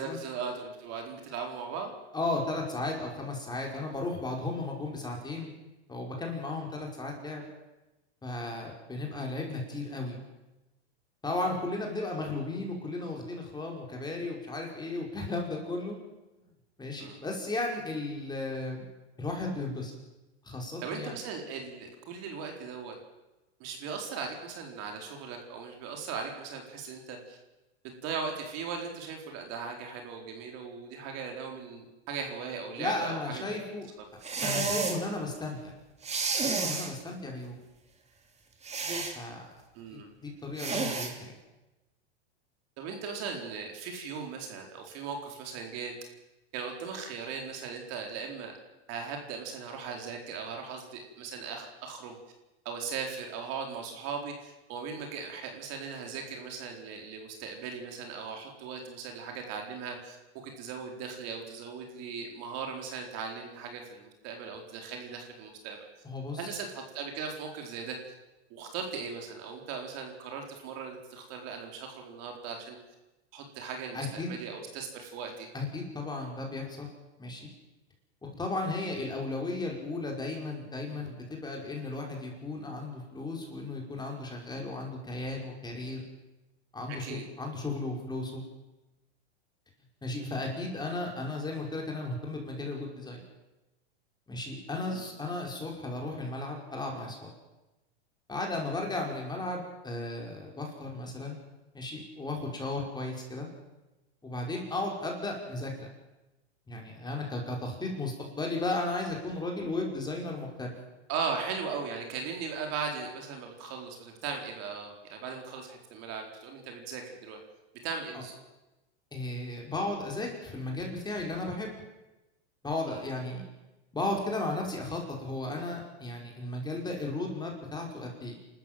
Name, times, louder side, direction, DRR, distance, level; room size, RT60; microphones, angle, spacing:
voice 1, 0.0-1.9 17.0-17.2 20.8-23.0 23.6-27.4 27.8-33.4 39.7-40.1 42.8-45.9 46.5-48.5 48.9-52.2 52.6-60.2 60.4-65.8 66.4-68.0 68.5-72.8 73.3-75.5 86.9-87.2 94.9-95.1 111.1-117.4 117.8-118.4 122.8-123.1, right 5 dB, 45° right, 3 dB, 4.3 m, -38 dB
voice 2, 2.1-5.5 5.9-7.4 8.2-10.2 11.2-16.0 16.8-18.8 19.2-19.9 20.4-21.1 32.8-33.9 34.4-35.7 36.4-37.6 39.1-39.4 39.9-41.3 66.0-66.6 73.9-74.3 75.5-76.9 77.2-77.5 78.2-86.1 86.7-88.4 90.0-93.2 94.3-97.3 98.3-101.4 101.7-103.5 104.2-105.9 106.7-110.7 118.1-118.2 119.1-121.7 122.6-123.4 123.9-128.3, left 2 dB, 10° left, 0 dB, 5.3 m, -35 dB
sound 1, 34.2-35.0 36.0-36.9 38.6-39.2 40.6-41.1, right 4 dB, 20° right, 3.0 m, -30 dB
28.0 x 13.5 x 7.6 m, 1.0 s
hypercardioid pair, 120°, 34 cm